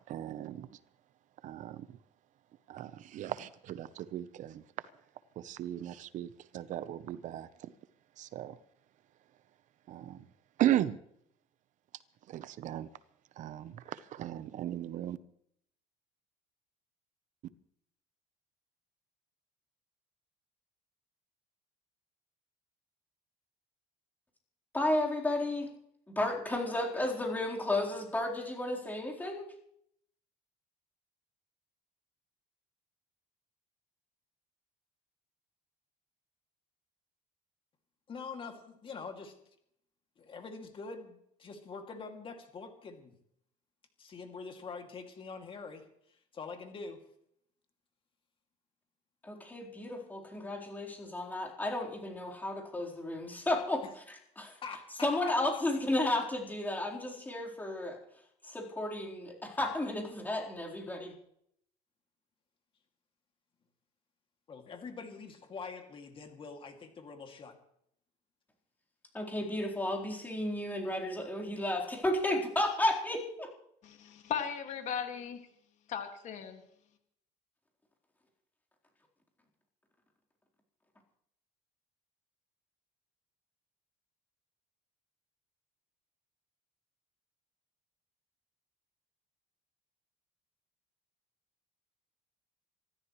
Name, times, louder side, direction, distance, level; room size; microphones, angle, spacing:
voice 1, 0.1-0.7 1.4-2.0 2.7-4.6 5.4-7.5 8.2-8.6 9.9-10.2 10.6-11.0 12.3-12.9 13.4-15.2, right 12 dB, 55° right, 0.9 m, -36 dB
voice 2, 24.7-25.7 26.1-29.5 49.2-54.6 55.0-58.0 58.4-61.1 69.1-73.5, left 1 dB, 10° left, 4.2 m, -33 dB
voice 3, 38.1-39.3 40.2-43.1 44.0-45.8 46.3-47.0 53.8-53.9 54.6-55.1 55.5-55.6 64.5-67.5, left 4 dB, 35° left, 2.6 m, -44 dB
voice 4, 73.8-75.4 75.9-76.6, left 7 dB, 50° left, 2.2 m, -37 dB
26.5 x 13.5 x 3.2 m
cardioid pair, 120°, 15 cm